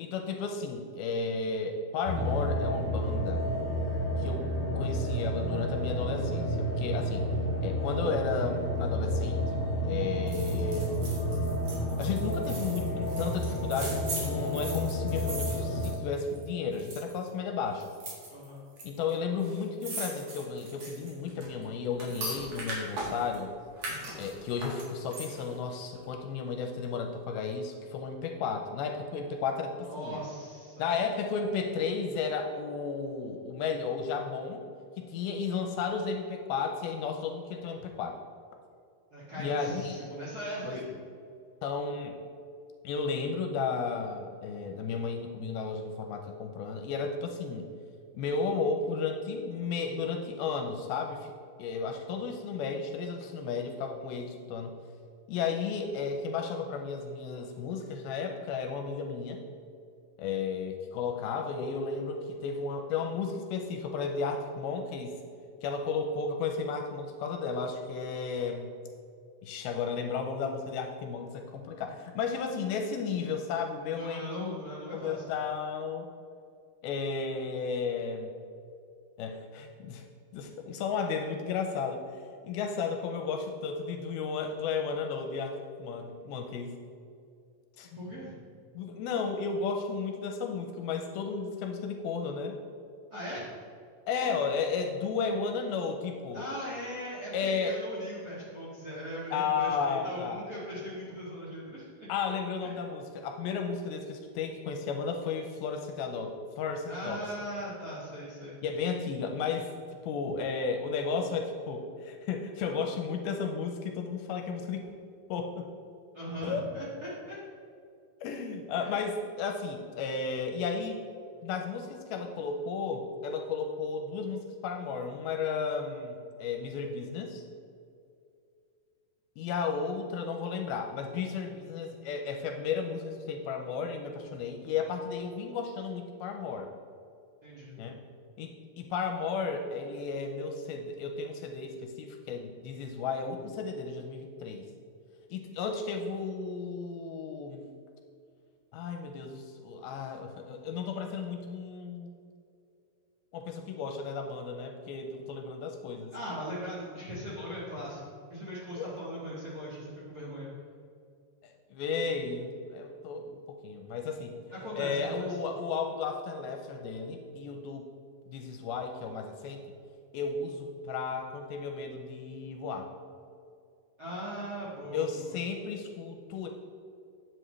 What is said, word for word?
Então, tipo assim, é... Paramore é uma banda que eu conheci ela durante a minha adolescência. Porque, assim, é, quando eu era adolescente, é... a gente nunca teve muito, tanta dificuldade. Não é como se tivesse dinheiro, a gente era classe média baixa. Então eu lembro muito de um presente que eu ganhei, que eu pedi muito à minha mãe e eu ganhei no meu aniversário, é, que hoje eu fico só pensando, nossa, quanto minha mãe deve ter demorado para pagar isso, que foi um M P quatro. Na época que o M P quatro era assim, na época que o M P três era o, o melhor, o já bom que tinha, e lançaram os M P quatro, e aí nós todo mundo queria ter um M P quatro. É, e aí, nessa época. Então, eu lembro da, é, da minha mãe indo comigo na loja de informática comprando, e era tipo assim, meu amor durante, me, durante anos, sabe? Eu acho que todo o ensino médio, os três anos do ensino médio, eu ficava com ele escutando. E aí, é, quem baixava pra mim as minhas músicas na época era uma amiga minha, é, que colocava, e aí eu lembro que teve uma, tem uma música específica, por exemplo, de Arctic Monkeys, que ela colocou, que eu conheci mais Arctic Monkeys por causa dela, acho que é... Ixi, agora lembrar o nome da música de Arctic Monkeys é complicado. Mas tipo assim, nesse nível, sabe? Meu emo, meu tal. É... é. Só um adendo muito engraçado. Engraçado como eu gosto tanto de Do You Wanna Know de Arctic Monkeys. Por quê? Não, eu gosto muito dessa música, mas todo mundo diz que é música de corno, né? Ah, é? É, ó, é, é Do I Wanna Know, tipo. Ah, é? É. é... Ah, tá. Nunca prestei muito atenção nas letras. Ah, lembrei o nome da música. A primeira música deles que eu escutei, que conheci a banda, foi Fluorescent Dogs. Ah, tá, sei, sei. E é bem antiga, mas, tipo, é, o negócio é, tipo, que eu gosto muito dessa música e todo mundo fala que é música de porra. Aham. ah, mas, assim, é, e aí, nas músicas que ela colocou, ela colocou duas músicas para Paramore. Uma era é, Misery Business. E a outra não vou lembrar, mas Misery Business é, é, foi a primeira música que eu escutei de Paramore e me apaixonei. E a partir daí eu vim gostando muito de Paramore. Entendi. Né? E, e Paramore, ele é meu C D, eu tenho um C D específico que é This Is Why, é o último C D dele de dois mil e vinte e três. E antes teve o... Ai meu Deus, ah, eu não tô parecendo muito um... uma pessoa que gosta, né, da banda, né? Porque eu não tô lembrando das coisas. Ah, mas lembrar de esquecer nome é clássico. Principalmente quando você tá falando quando você gosta, você fica com vergonha. Véi, eu tô um pouquinho, mas assim. Acontece, é, o, o álbum do After Laughter dele e o do This Is Why, que é o mais recente, eu uso pra conter meu medo de voar. Ah, bom. Eu sempre escuto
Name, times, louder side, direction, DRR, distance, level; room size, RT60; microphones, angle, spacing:
voice 1, 0.0-3.5 4.2-4.5 4.8-7.3 7.6-10.9 12.0-17.9 18.8-23.5 24.1-30.2 30.8-34.7 35.0-38.2 39.4-40.0 40.6-40.8 41.6-42.1 42.8-47.7 48.1-51.3 51.6-54.8 55.3-59.4 60.2-65.2 65.6-68.7 69.4-74.6 74.9-76.1 76.8-78.3 79.2-80.0 80.3-82.0 82.4-86.8 87.8-87.9 88.8-92.6 94.1-96.5 97.3-97.8 99.3-100.4 102.1-107.3 108.6-109.7 110.0-114.9 115.3-115.7 116.4-116.6 118.2-121.0 121.4-127.4 129.4-136.7 137.8-138.0 138.4-144.7 145.3-147.7 148.7-152.1 153.3-156.1 157.1-157.2 158.8-158.9 161.4-164.4 164.8-167.9 168.3-169.6 170.1-172.9 174.9-176.5, left 5 dB, 85° left, 4 dB, 2.4 m, -33 dB
sound 1, 2.0-15.9, equal, 65° left, 0.9 m, -31 dB
sound 2, 10.3-16.4 16.7-17.3 17.8-18.8 19.1-19.2 19.4-23.4 23.8-25.5 25.9-26.0, right 2 dB, 50° right, 2.5 m, -40 dB
voice 2, 18.3-18.6 29.8-30.9 39.1-40.8 74.0-75.2 87.9-88.3 93.1-93.5 96.3-101.8 102.6-102.7 106.9-108.6 116.1-117.4 118.7-119.0 137.4-137.8 156.1-158.0 158.3-160.5 164.5-165.4 174.0-175.3, equal, 85° right, -9 dB, 0.8 m, -39 dB
10.0 x 7.7 x 3.2 m, 2.3 s
omnidirectional pair, 4.5 m